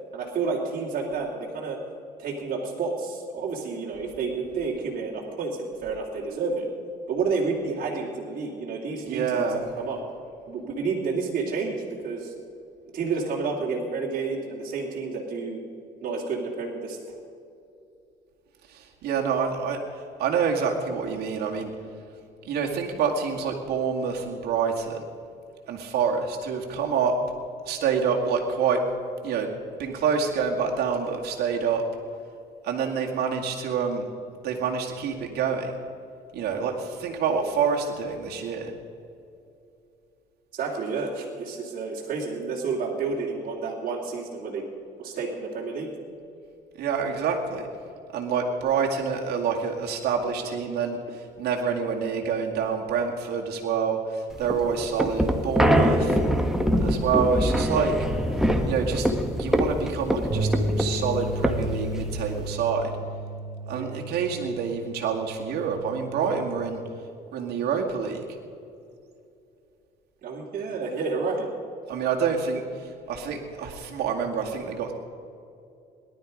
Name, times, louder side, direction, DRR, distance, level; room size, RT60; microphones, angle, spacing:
voice 1, 0.1-1.8 2.2-6.7 7.1-10.0 10.5-12.3 12.9-15.6 16.0-17.0 40.5-44.6 45.0-45.9 63.7-64.0 70.2-71.5, right 4 dB, 50° right, -5 dB, 2.7 m, -30 dB
voice 2, 9.1-9.6 18.7-19.8 20.2-21.7 22.4-25.0 25.7-27.1 27.6-28.8 29.2-29.5 29.8-31.8 32.6-34.0 34.4-35.7 36.3-38.7 46.8-47.7 48.1-56.2 56.8-57.9 58.6-59.1 59.3-62.9 63.7-66.8 67.3-68.2 71.9-74.9, right 6 dB, 75° right, 0 dB, 2.1 m, -27 dB
sound 1, 54.4-62.5, equal, ahead, 1.4 m, -24 dB
sound 2, 60.3-66.6, right 1 dB, 30° right, 2.6 m, -32 dB
18.5 x 12.0 x 5.2 m, 2.6 s
cardioid pair, 110°, 17 cm